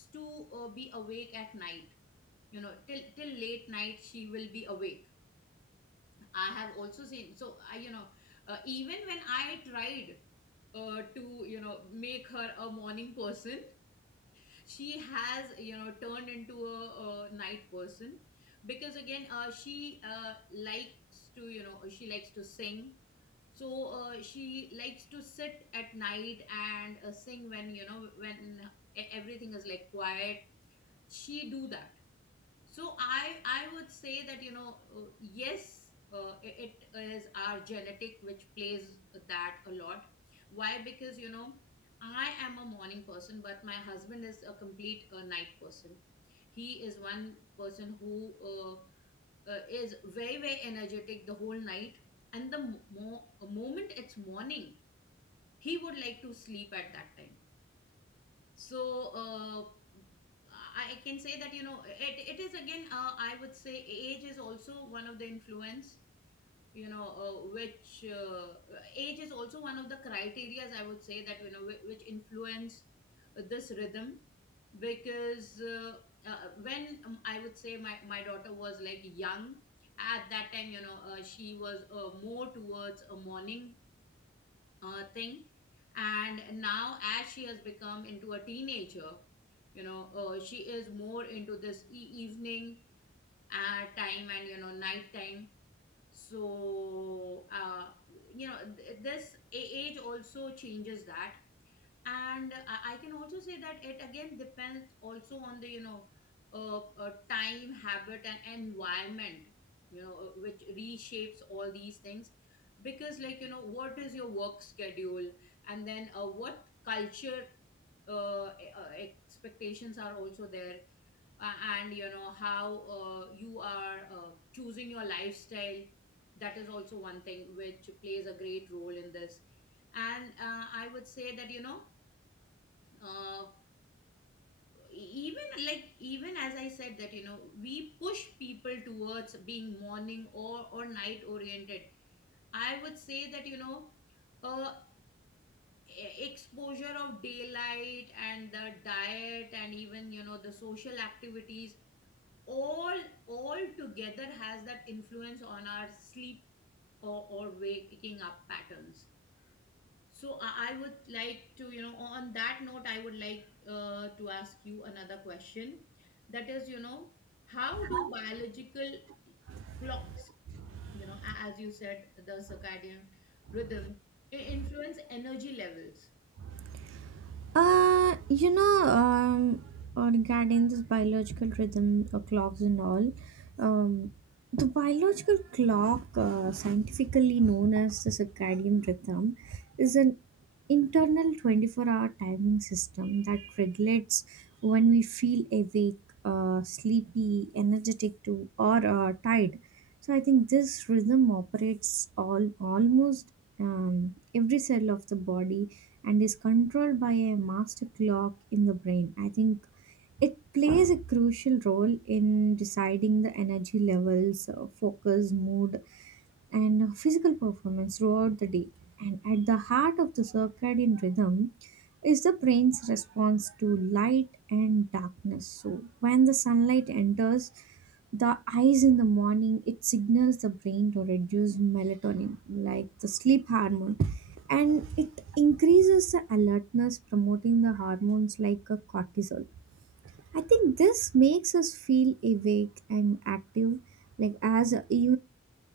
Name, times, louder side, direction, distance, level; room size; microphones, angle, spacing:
voice 1, 0.0-1.9 2.5-5.1 6.3-10.2 10.7-13.8 14.4-23.0 23.6-30.5 31.1-31.9 32.7-35.8 36.1-41.7 42.0-46.0 46.6-48.9 49.5-52.0 52.3-54.8 55.6-57.4 58.6-60.1 60.5-66.0 66.7-72.8 73.4-74.2 74.7-79.6 80.0-83.8 84.8-85.5 85.9-89.3 89.7-92.8 93.5-95.5 96.1-101.4 102.0-106.1 106.5-109.4 109.9-112.3 112.8-117.6 118.1-119.2 119.4-120.9 121.4-125.9 126.4-129.4 129.9-131.9 132.9-133.6 134.7-141.9 142.5-143.9 144.4-144.9 145.9-151.8 152.5-156.4 157.0-159.0 160.1-167.1 167.5-169.1 169.8-170.3 170.9-173.2 173.5-174.0 174.3-176.1, left 4 dB, 45° left, 0.5 m, -41 dB
voice 2, 170.8-171.2 176.8-177.1 177.5-179.6 179.9-183.1 183.6-184.1 184.5-190.1 190.7-194.2 194.6-195.9 196.2-199.5 200.1-203.2 203.6-205.7 206.0-207.7 208.0-209.6 210.2-215.8 216.5-218.7 219.0-221.5 222.0-227.5 228.1-234.1 234.5-239.4 240.3-243.8 244.2-245.2, right 6 dB, 90° right, 0.3 m, -26 dB
3.3 x 2.4 x 3.3 m
head